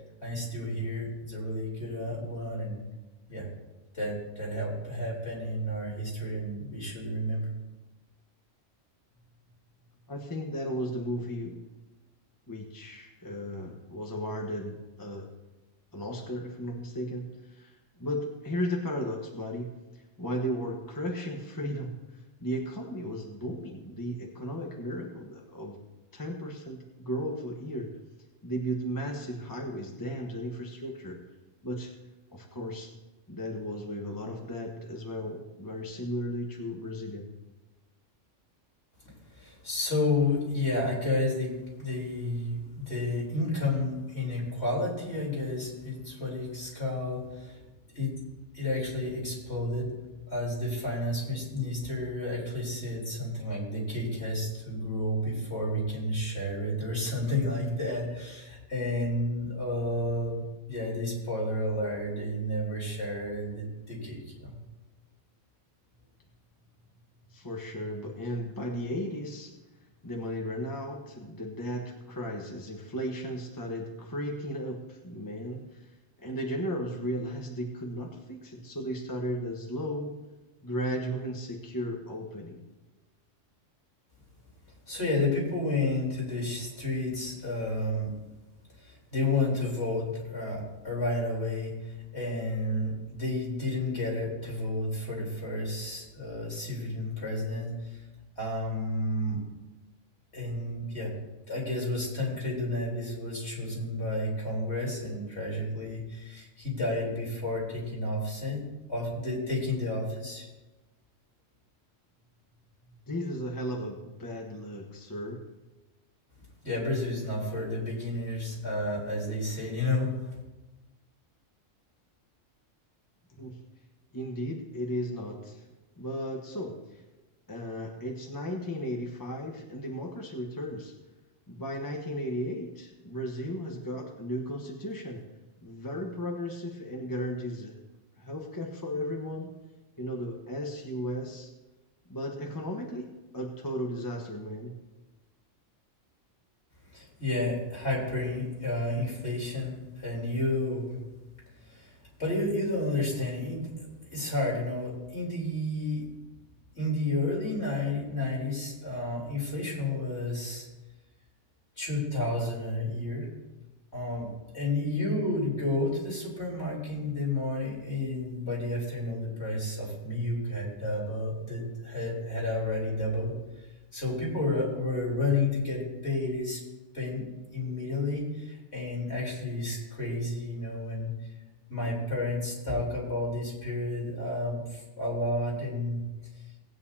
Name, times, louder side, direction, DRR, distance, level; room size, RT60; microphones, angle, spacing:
voice 1, 0.2-2.8 3.3-3.5 3.9-7.5 39.3-47.6 47.9-48.1 48.5-49.9 50.3-64.6 84.9-88.1 88.8-98.0 98.4-99.4 100.3-101.1 101.5-108.6 108.9-110.5 116.6-120.3 146.9-151.0 151.6-151.9 152.2-156.1 156.7-160.7 161.8-163.3 163.9-164.3 164.5-173.7 173.9-176.6 176.9-177.2 177.5-181.1 181.7-186.0, left 2 dB, 55° left, -4 dB, 4.2 m, -31 dB
voice 2, 10.1-11.6 12.5-15.3 15.9-25.8 26.1-27.9 28.4-31.2 31.6-31.9 32.3-32.9 33.3-37.3 67.3-69.5 70.0-80.2 80.6-82.6 113.1-115.4 123.3-123.6 124.1-125.7 126.0-127.0 127.5-130.9 131.5-135.2 135.6-137.8 138.2-139.5 140.0-141.5 142.1-144.8, equal, 15° left, 0 dB, 1.2 m, -35 dB
19.0 x 9.2 x 2.8 m, 1.1 s
omnidirectional pair, 1.3 m